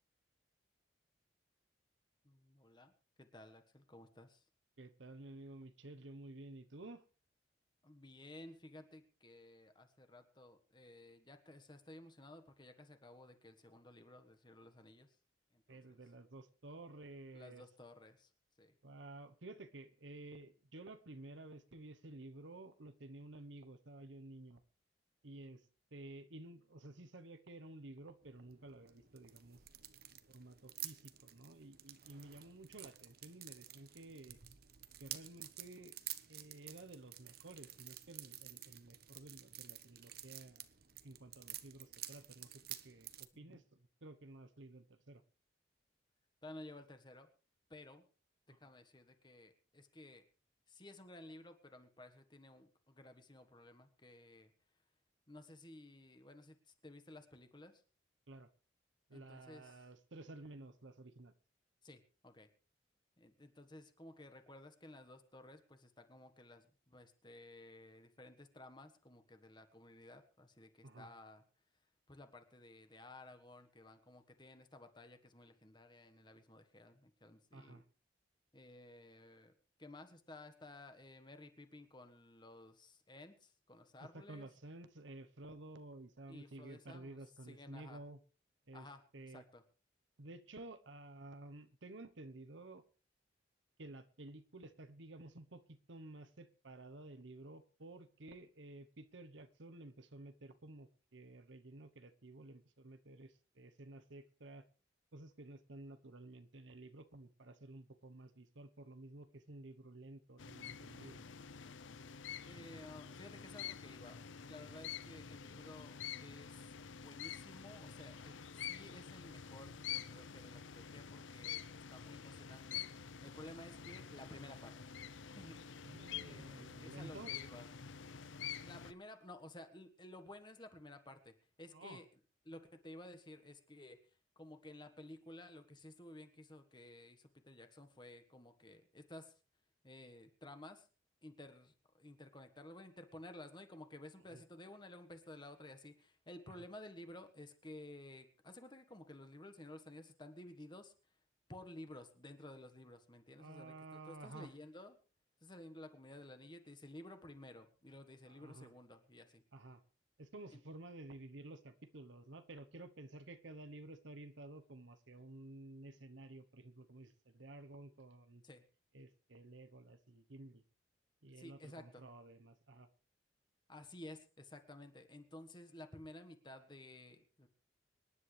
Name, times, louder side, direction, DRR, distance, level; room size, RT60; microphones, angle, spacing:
voice 1, 2.2-2.9 3.2-4.4 7.8-15.1 15.5-16.0 17.3-18.3 18.6-18.7 25.5-25.6 43.3-43.6 46.4-47.3 47.7-48.0 48.5-50.2 50.7-54.5 55.3-56.6 56.8-57.8 59.1-59.8 61.8-62.5 63.2-71.4 72.1-77.8 78.5-79.5 79.8-84.5 86.3-87.2 87.5-88.0 88.7-89.6 110.8-110.9 112.5-114.2 114.4-121.6 121.9-122.9 123.2-124.9 125.2-127.7 128.6-132.0 132.4-134.0 134.4-139.3 139.8-140.9 141.2-150.9 151.5-154.9 155.4-159.4 160.5-160.6 168.4-168.6 171.4-172.1 173.7-177.5, left 1 dB, 25° left, 8 dB, 1.5 m, -55 dB
voice 2, 4.8-7.1 15.7-17.6 18.8-24.6 25.2-25.6 25.9-29.6 30.0-34.4 35.0-36.0 36.3-40.7 41.0-45.2 48.5-48.6 58.3-58.5 59.1-61.3 70.8-71.1 77.5-77.8 84.0-88.2 88.7-88.9 89.1-89.4 90.2-92.8 93.8-104.6 105.1-111.2 125.8-127.3 131.7-132.0 144.3-144.4 146.5-146.6 153.4-154.5 158.2-158.7 159.5-159.8 160.2-168.4 168.9-170.6 171.2-172.9, right 2 dB, 80° right, 11 dB, 1.0 m, -53 dB
sound 1, 28.2-43.2, right 13 dB, 55° right, 0.9 m, -51 dB
sound 2, 110.4-128.9, left 8 dB, 85° left, 0.6 m, -48 dB
25.5 x 10.5 x 3.3 m, 0.37 s
head